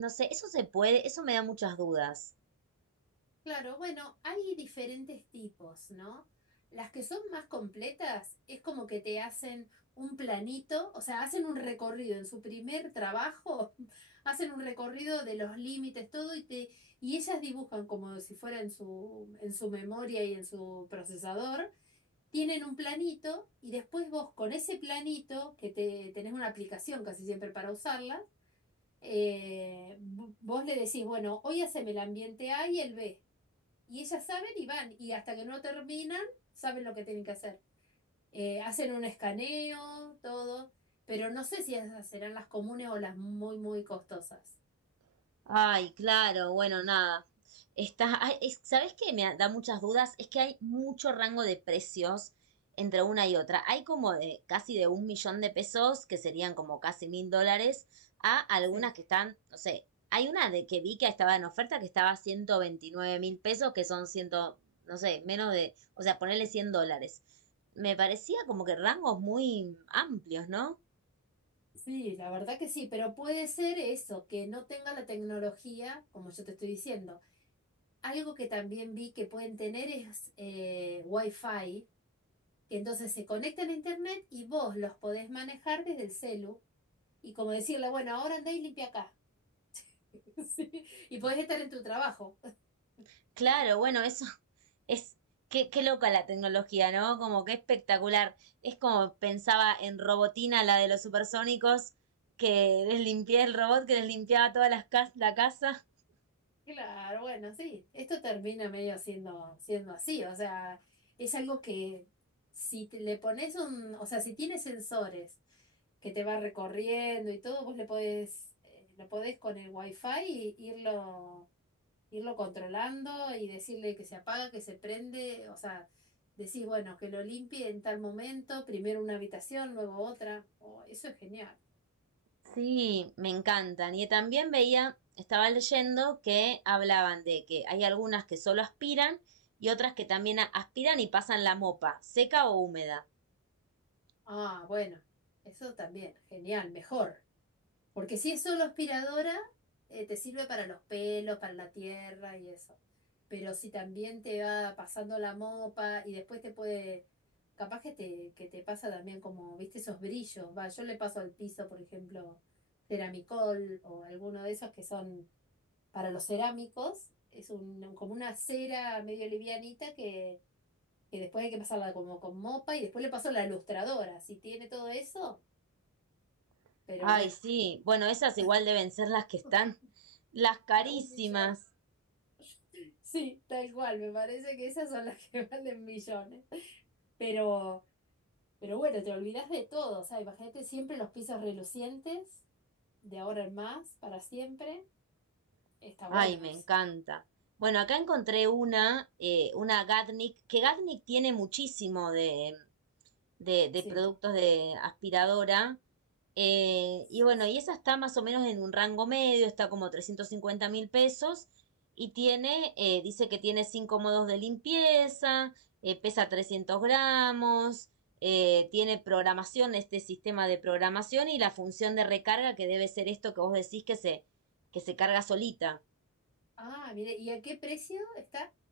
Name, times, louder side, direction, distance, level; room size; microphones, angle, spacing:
voice 1, 0.0-2.2 45.5-47.2 47.8-52.3 52.8-57.8 58.2-59.8 60.1-64.5 64.9-65.7 66.0-67.1 67.8-70.8 93.4-94.3 94.9-95.0 95.5-98.3 98.6-101.8 102.4-105.8 132.5-134.9 135.3-139.2 139.6-143.0 177.0-179.7 180.3-181.6 196.1-197.2 197.6-202.6 203.4-205.8 206.4-211.4 212.0-215.5 215.8-217.8 218.2-224.2 224.7-225.8, right 8 dB, 85° right, 0.3 m, -30 dB
voice 2, 3.5-6.2 6.7-8.2 8.5-9.7 10.0-21.7 22.3-28.2 29.0-33.1 33.9-36.3 36.6-37.6 38.3-40.7 41.1-44.4 58.7-58.9 71.9-77.2 78.0-81.8 82.7-86.6 87.2-89.1 90.4-92.5 106.7-110.8 111.2-112.0 112.7-115.3 116.0-118.3 118.7-121.4 122.1-125.8 126.4-131.5 144.3-145.0 145.4-147.2 148.0-149.5 149.9-152.6 153.3-157.0 157.6-162.4 162.9-165.2 165.9-166.9 167.3-170.4 171.1-175.4 176.9-177.3 180.8-181.5 182.4-186.8 187.2-187.8 188.6-192.2 193.0-194.8 195.8-196.5 203.8-204.0 226.6-228.4, left 1 dB, 20° left, 1.6 m, -38 dB
3.4 x 2.6 x 2.6 m
head